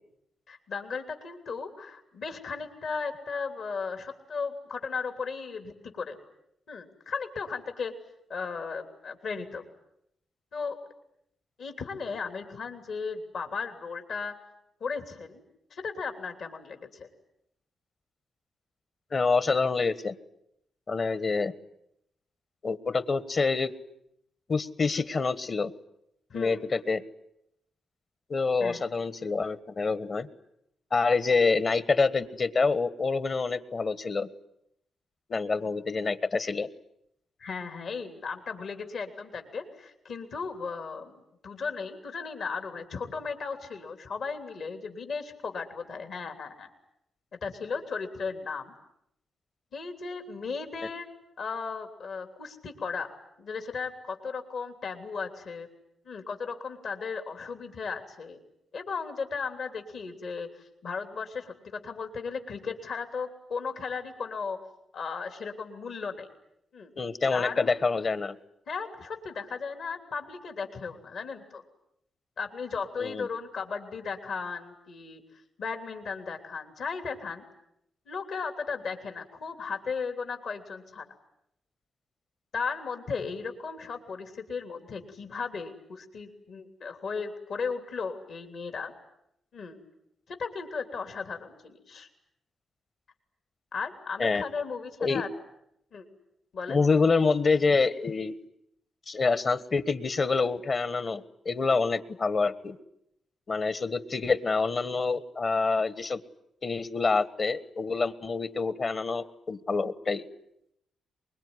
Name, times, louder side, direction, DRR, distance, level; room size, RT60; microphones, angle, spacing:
voice 1, 0.5-6.2 6.7-7.9 8.3-9.6 10.5-10.8 11.6-14.3 14.8-15.4 15.7-17.1 26.3-26.8 28.6-28.8 37.4-41.1 41.4-46.7 47.4-48.7 49.7-51.1 51.4-55.7 56.0-58.4 58.7-64.6 64.9-66.3 66.7-66.9 67.3-67.7 68.7-71.6 72.4-77.4 78.1-81.0 82.5-88.9 89.5-89.8 90.3-92.1 93.7-95.3 95.9-96.1 96.5-96.8, left 5 dB, 70° left, 6 dB, 3.3 m, -36 dB
voice 2, 19.1-20.1 20.9-21.5 22.6-23.7 24.5-25.7 26.3-27.0 28.3-30.3 30.9-34.3 35.3-36.7 67.0-68.4 73.0-73.3 94.2-94.4 95.0-95.2 96.7-98.3 99.1-102.8 103.5-106.2 106.6-110.2, left 4 dB, 50° left, 14 dB, 1.5 m, -27 dB
24.0 x 22.0 x 9.8 m, 0.77 s
cardioid pair, 60°, 0 cm